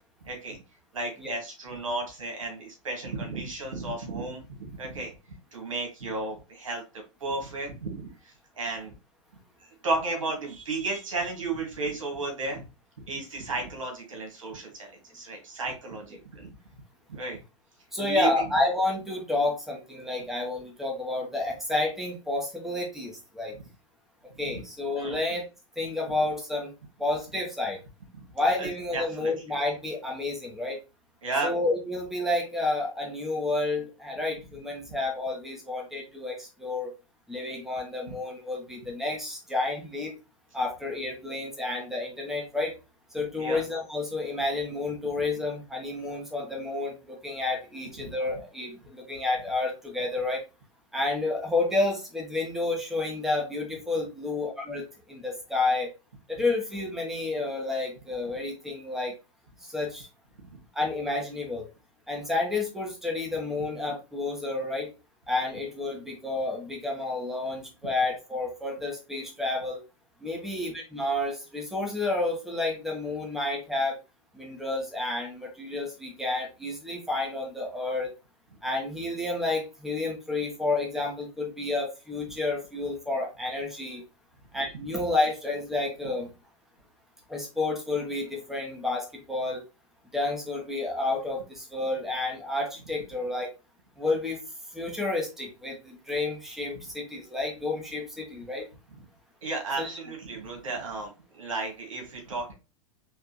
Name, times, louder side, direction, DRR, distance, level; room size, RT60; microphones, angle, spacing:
voice 1, 0.2-0.6 0.9-5.1 5.5-6.8 7.2-8.9 9.8-12.6 13.1-16.5 17.1-17.4 17.9-18.4 24.4-24.6 25.0-25.2 28.6-29.3 31.2-31.5 43.3-43.6 48.0-48.1 99.4-102.5, right 3 dB, 75° right, 1 dB, 2.3 m, -33 dB
voice 2, 17.9-23.6 24.4-25.4 25.7-26.7 27.0-27.8 28.3-30.8 31.4-36.9 37.3-40.1 40.5-42.7 43.1-50.4 50.9-55.9 56.3-59.1 59.6-60.1 60.7-61.7 62.1-64.9 65.3-69.8 70.2-74.0 74.3-78.1 78.6-84.0 84.5-86.3 87.3-89.6 90.1-93.5 94.0-94.4 94.7-98.7 99.8-100.0, left 2 dB, ahead, 0 dB, 1.5 m, -30 dB
4.6 x 3.4 x 3.3 m, 0.28 s
hypercardioid pair, 100°, 17 cm